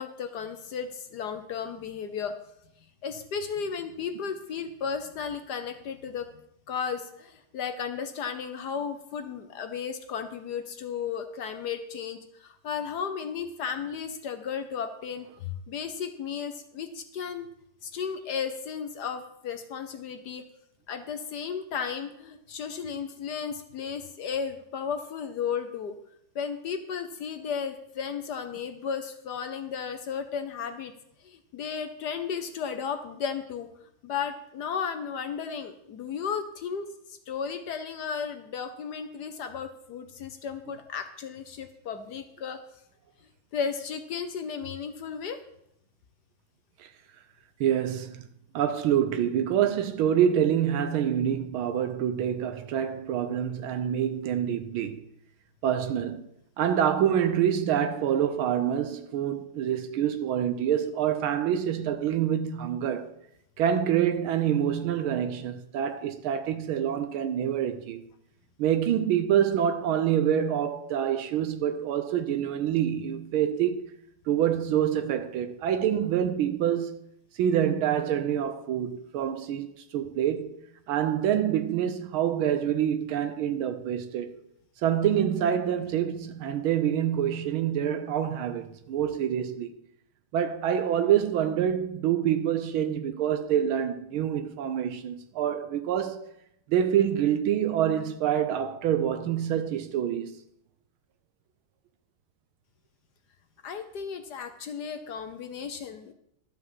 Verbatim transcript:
of the concept's long term behavior, especially when people feel personally connected to the cause, like understanding how food waste contributes to climate change, or how many families struggle to obtain basic meals, which can string a sense of responsibility. At the same time, social influence plays a powerful role too. When people see their friends or neighbors following the certain habits, their trend is to adopt them too. But now I'm wondering, do you think storytelling or documentaries about food system could actually shift public uh, perceptions in a meaningful way? Yes, absolutely. Because storytelling has a unique power to take abstract problems and make them deeply personal. And documentaries that follow farmers, food rescues volunteers, or families struggling with hunger can create an emotional connection that statics alone can never achieve, making peoples not only aware of the issues but also genuinely empathic towards those affected. I think when people see the entire journey of food from seeds to plate and then witness how gradually it can end up wasted, something inside them shifts and they begin questioning their own habits more seriously. But I always wondered, do people change because they learn new informations or because they feel guilty or inspired after watching such stories? I think it's actually a combination.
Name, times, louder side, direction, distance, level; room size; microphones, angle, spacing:
voice 1, 0.0-2.4 3.0-6.3 6.7-17.5 17.8-20.5 20.9-26.0 26.3-30.9 31.2-33.7 34.0-42.6 43.5-45.4 103.6-106.1, left 6 dB, 65° left, 1.1 m, -34 dB
voice 2, 47.6-48.3 48.5-55.0 55.6-56.2 56.6-63.1 63.6-68.0 68.6-73.9 74.3-77.0 77.4-80.5 80.9-84.4 84.8-89.7 90.3-96.2 96.7-100.3, right 9 dB, 80° right, 1.5 m, -26 dB
12.0 x 5.5 x 7.4 m
omnidirectional pair, 2.3 m